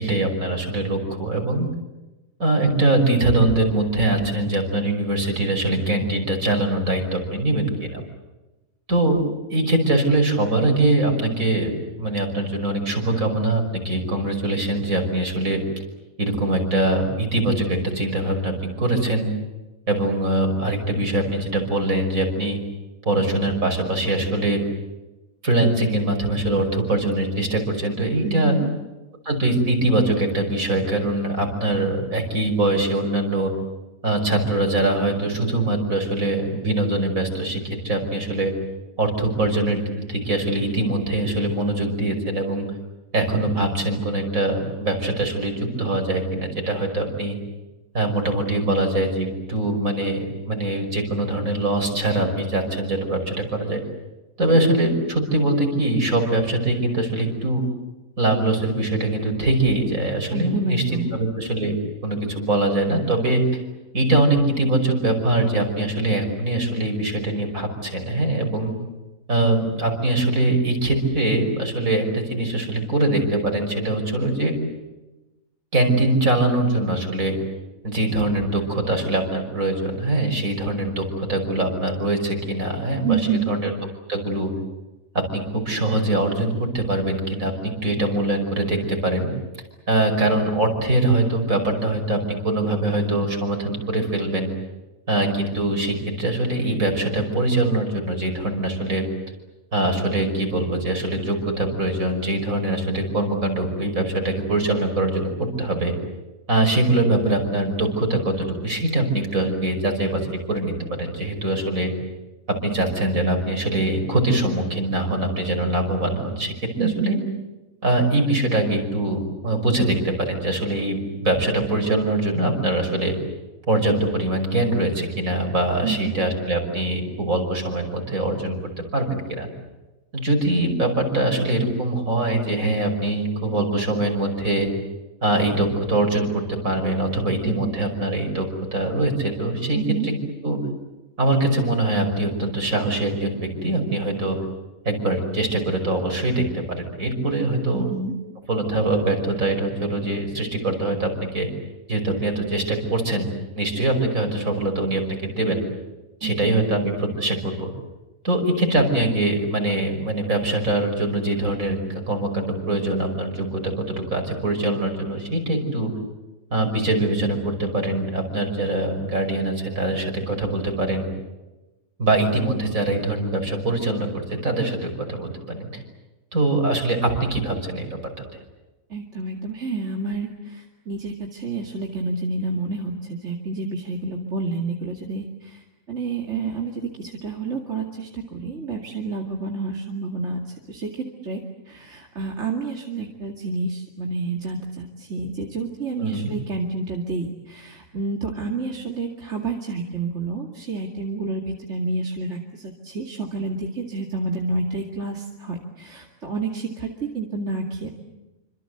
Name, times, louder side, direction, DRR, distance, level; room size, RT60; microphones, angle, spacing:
voice 1, 0.0-1.7 2.4-8.0 8.9-9.2 9.5-11.7 12.0-15.6 16.2-19.3 19.9-22.6 23.0-24.6 25.4-28.5 29.3-33.5 34.0-38.5 39.0-42.7 43.1-47.4 47.9-53.8 54.4-57.6 58.2-61.8 62.0-63.6 63.9-68.7 69.3-74.5 75.7-77.4 77.8-83.7 84.1-84.5 85.1-89.3 89.9-94.5 95.1-99.0 99.7-105.9 106.5-110.2 110.5-111.9 112.6-116.5 116.8-117.2 117.8-123.1 123.7-129.5 130.1-134.7 135.2-140.1 140.4-140.6 141.2-144.4 144.8-147.9 148.5-151.5 151.9-153.3 153.5-155.6 156.2-157.7 158.2-161.8 162.1-165.9 166.5-171.1 172.0-175.8 176.3-177.8 196.0-196.3, right 2 dB, 70° right, 4 dB, 6.1 m, -23 dB
voice 2, 28.2-28.7 60.3-61.1 83.0-83.5 116.8-117.2 125.8-126.2 137.4-137.6 139.7-140.1 147.7-148.1 156.2-156.9 178.9-207.9, right 4 dB, 55° right, 0 dB, 2.7 m, -29 dB
27.5 x 26.0 x 8.0 m, 1.0 s
omnidirectional pair, 1.5 m